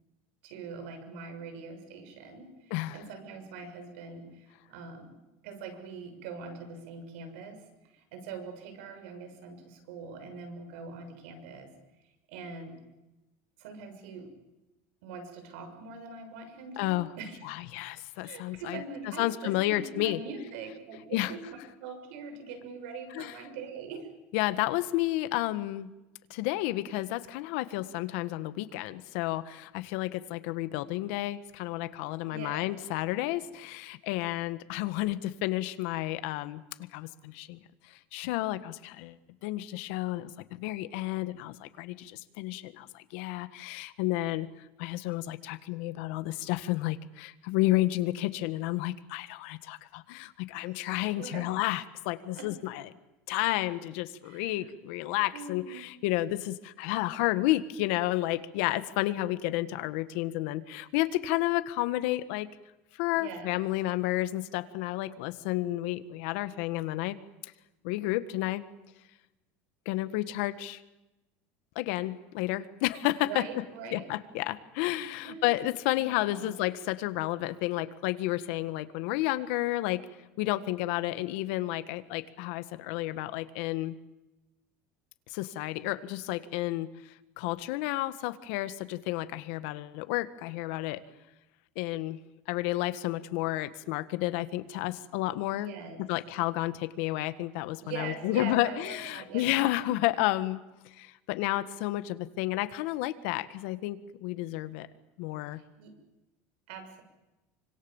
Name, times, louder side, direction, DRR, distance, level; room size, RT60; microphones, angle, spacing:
voice 1, 0.4-5.2 5.4-11.7 12.3-12.8 13.6-14.3 15.0-17.5 18.2-24.1 32.2-32.7 51.2-51.5 52.3-52.5 54.2-54.7 55.3-55.9 63.1-63.6 73.2-74.1 75.2-75.5 75.9-76.5 95.5-96.0 97.8-99.6 105.5-105.9 106.7-107.0, right 5 dB, 80° right, 8 dB, 6.7 m, -43 dB
voice 2, 16.8-17.1 17.4-18.8 19.2-20.2 21.1-21.3 23.1-23.3 24.3-25.9 26.3-36.6 36.9-37.6 38.1-44.5 44.8-52.8 53.3-62.5 62.9-67.2 67.8-68.6 69.8-70.8 71.7-73.4 73.9-80.1 80.4-83.9 85.3-86.9 87.4-91.0 91.7-92.2 92.5-95.7 96.1-100.6 101.0-104.9 105.2-105.6, left 16 dB, 75° left, 12 dB, 1.7 m, -31 dB
28.0 x 25.5 x 7.3 m, 1.0 s
cardioid pair, 140°, 6 cm